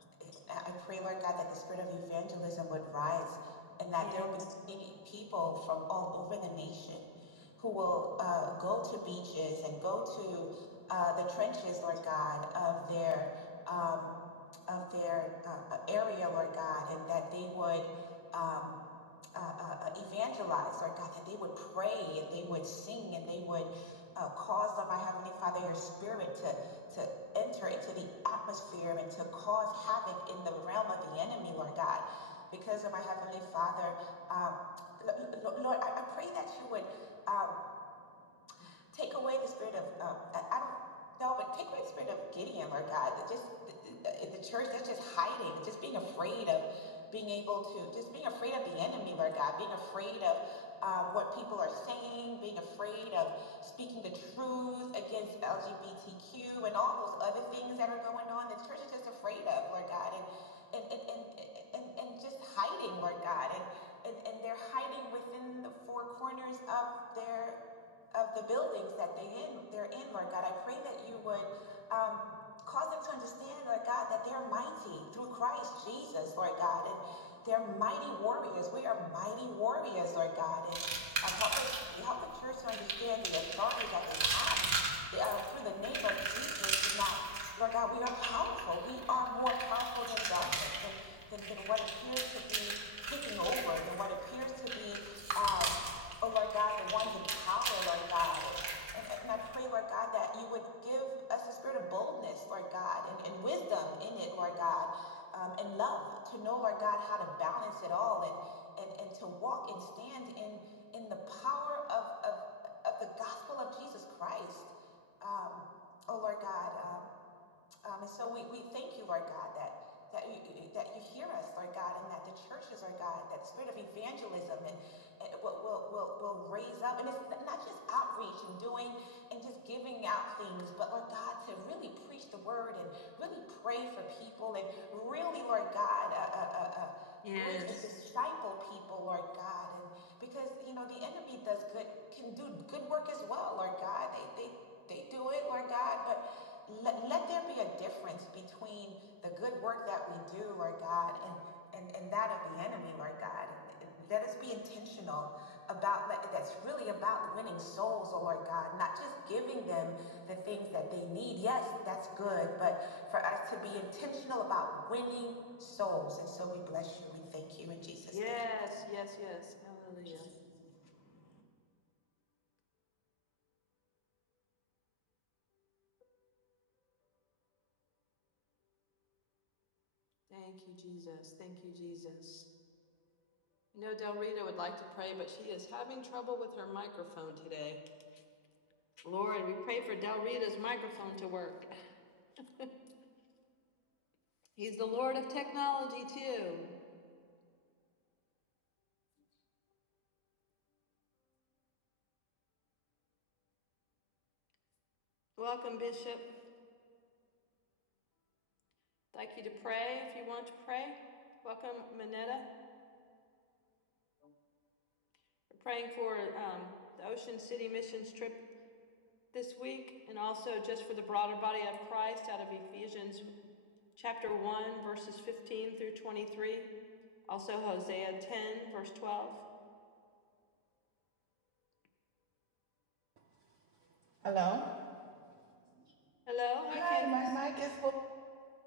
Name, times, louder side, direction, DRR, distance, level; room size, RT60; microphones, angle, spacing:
voice 1, 0.2-18.8 19.2-34.6 35.0-37.6 38.5-40.7 41.2-61.5 61.7-67.6 68.1-72.3 72.7-95.8 96.2-110.6 110.9-112.4 112.8-114.6 115.2-115.6 116.1-117.1 117.8-119.7 120.1-137.1 137.4-141.8 142.1-144.5 144.9-149.0 149.2-151.4 151.7-168.2 169.9-170.7 171.1-171.2, left 4 dB, 20° left, 2 dB, 0.7 m, -38 dB
voice 2, 4.0-4.9 137.2-137.9 168.1-170.3 180.3-182.5 183.7-187.8 189.0-191.9 192.4-192.7 194.6-196.8 205.4-206.2 209.1-210.9 211.4-212.5 214.2-214.3 215.7-218.3 219.3-223.4 224.0-226.7 227.3-229.3 236.3-237.2, left 6 dB, 65° left, 7 dB, 1.1 m, -40 dB
Breaking Ice, 80.7-82.0 82.7-99.6, right 3 dB, 90° right, 1.8 m, -38 dB
voice 3, 234.2-234.7 236.7-237.9, right 6 dB, 60° right, 2 dB, 0.9 m, -34 dB
14.0 x 6.7 x 4.8 m, 2.3 s
omnidirectional pair, 1.7 m